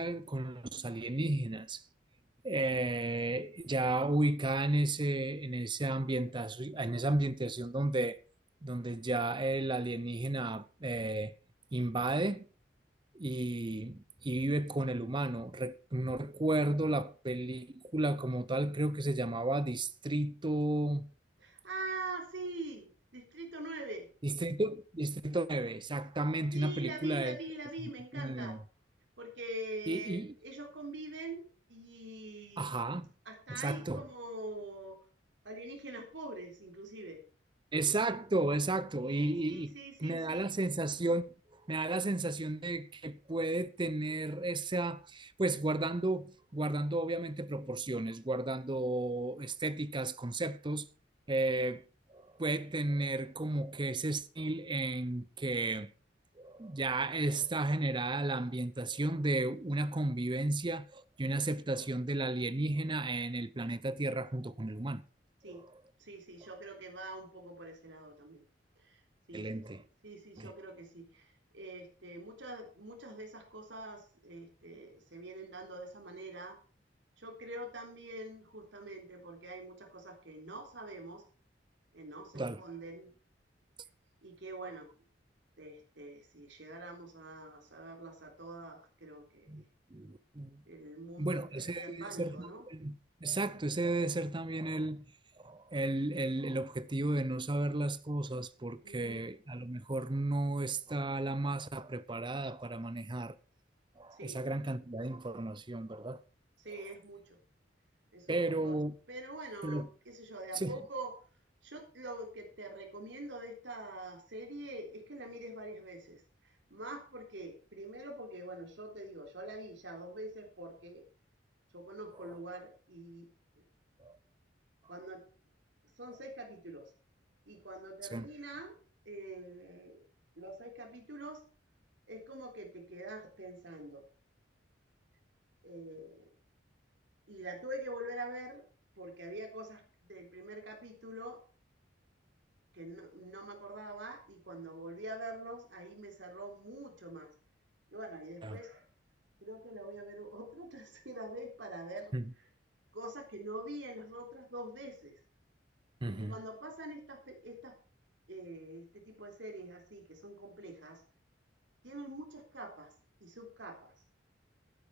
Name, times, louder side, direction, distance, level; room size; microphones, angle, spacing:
voice 1, 0.0-1.8 2.4-8.2 8.6-11.3 11.7-12.5 13.1-21.1 24.2-27.4 28.1-28.6 29.9-30.3 32.6-33.1 33.5-34.0 37.7-39.7 40.0-41.3 41.5-50.9 51.3-51.8 52.1-55.9 56.4-65.0 69.3-69.8 70.4-70.5 82.3-82.6 89.5-89.6 89.9-90.6 91.2-92.9 93.2-95.0 95.4-103.4 104.0-106.2 108.3-108.9 109.6-109.9 110.5-110.8 124.0-124.2 128.1-128.3 148.4-148.6 152.1-152.3 156.0-156.3, right 2 dB, 25° right, 0.7 m, -33 dB
voice 2, 21.4-24.1 26.5-28.6 29.2-32.7 33.3-35.0 35.4-37.2 39.0-40.5 65.4-65.6 66.0-68.5 68.8-69.0 69.3-76.6 77.2-81.3 81.9-83.1 84.2-84.9 85.6-89.6 90.7-92.6 98.8-99.3 104.1-104.4 106.6-107.4 108.1-108.8 109.1-111.2 111.6-121.1 121.7-123.3 124.9-125.2 126.0-126.9 127.5-128.8 129.1-130.0 130.4-131.5 132.1-134.1 135.6-136.3 137.3-138.7 139.0-141.4 142.7-147.3 147.9-148.9 149.4-152.1 152.9-155.2 156.0-157.8 158.3-161.0 161.8-162.9 163.2-163.9, right 2 dB, 90° right, 3.7 m, -45 dB
12.0 x 10.0 x 4.9 m
head